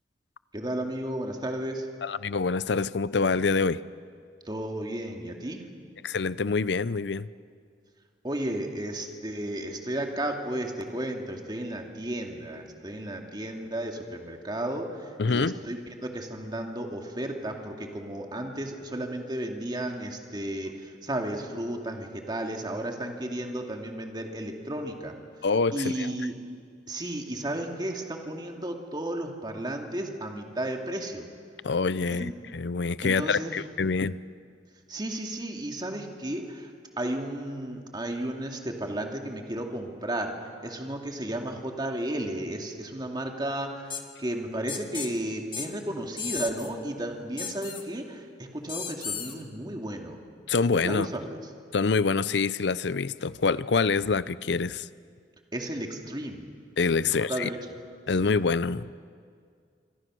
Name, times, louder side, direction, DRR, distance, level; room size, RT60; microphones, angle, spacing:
voice 1, 0.5-1.9 4.5-5.6 8.2-25.2 25.7-26.4 26.9-31.3 32.1-32.3 33.0-33.5 34.9-36.7 37.0-50.2 50.8-51.2 55.5-56.4 57.0-57.6, right 1 dB, 25° right, 2 dB, 2.2 m, -33 dB
voice 2, 2.0-3.8 6.0-7.3 15.2-15.6 25.4-26.1 31.6-34.2 50.5-51.1 51.7-54.9 56.8-57.5 58.1-59.1, left 4 dB, 65° left, 17 dB, 0.6 m, -26 dB
sound 1, 43.9-44.0 44.7-45.1 45.5-45.7 46.2-46.7 47.4-47.8 48.7-49.4, left 7 dB, 30° left, 1.6 m, -34 dB
26.5 x 25.5 x 6.3 m, 2.1 s
head